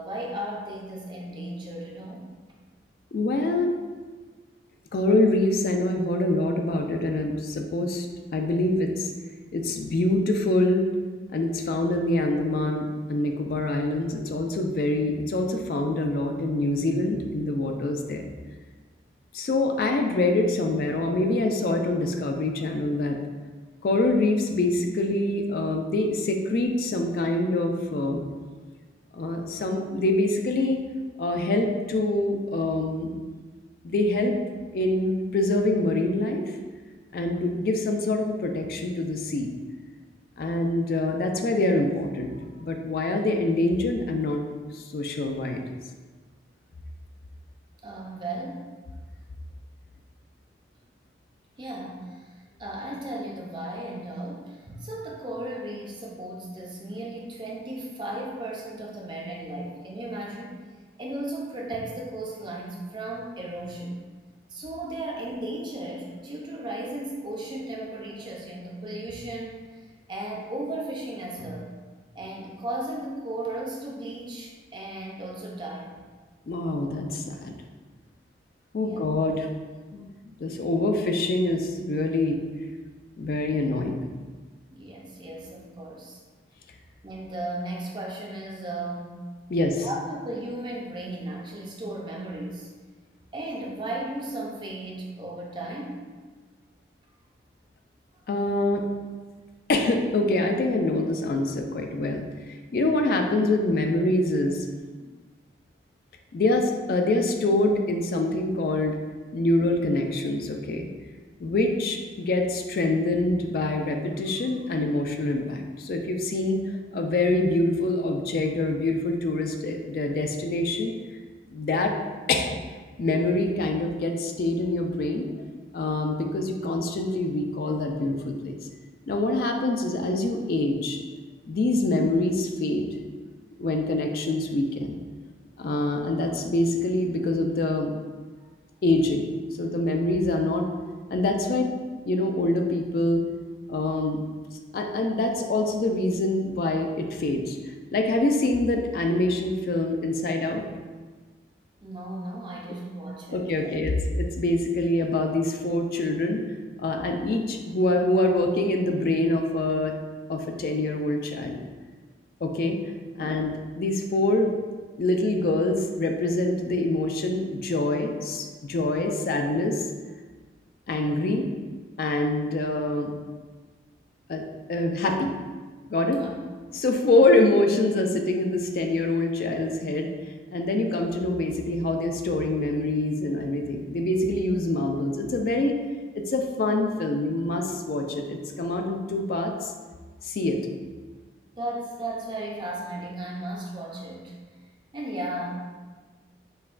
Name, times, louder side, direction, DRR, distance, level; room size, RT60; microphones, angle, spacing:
voice 1, 0.0-2.3 47.8-48.7 51.6-60.6 61.0-64.0 64.5-69.8 70.1-71.7 72.1-76.0 78.8-79.1 84.7-86.2 87.0-89.2 89.8-92.7 93.3-96.1 105.0-105.2 138.4-138.5 151.8-153.6 163.2-163.4 176.2-176.3 176.7-176.8 191.5-194.3 194.9-195.5, right 1 dB, 25° right, -2 dB, 0.4 m, -35 dB
voice 2, 3.1-3.7 4.9-8.1 8.3-9.1 9.5-10.9 11.3-18.2 19.3-23.2 23.8-28.3 29.1-30.8 31.2-33.1 33.8-34.4 34.7-36.4 37.1-39.5 40.4-44.4 44.7-45.6 76.5-77.6 78.7-79.5 79.9-80.1 80.4-82.4 83.2-84.0 89.5-89.9 98.3-98.8 99.7-102.2 102.7-104.6 106.3-109.0 109.3-110.9 111.4-116.6 116.9-121.0 121.5-122.0 122.3-122.6 123.0-125.3 125.7-128.5 129.1-131.0 131.5-132.9 133.6-135.0 135.6-138.0 138.8-139.3 139.6-140.7 141.1-141.7 142.1-143.2 143.7-144.2 144.7-147.6 147.9-150.7 153.3-156.4 156.8-159.9 160.3-161.6 162.4-162.8 163.2-164.5 165.0-169.8 170.9-171.4 172.0-173.1 174.3-175.3 175.9-176.2 176.7-180.1 180.5-185.8 186.1-189.7 190.2-190.6, left 2 dB, 55° left, 4 dB, 0.3 m, -25 dB
5.4 x 2.2 x 2.4 m, 1.4 s
head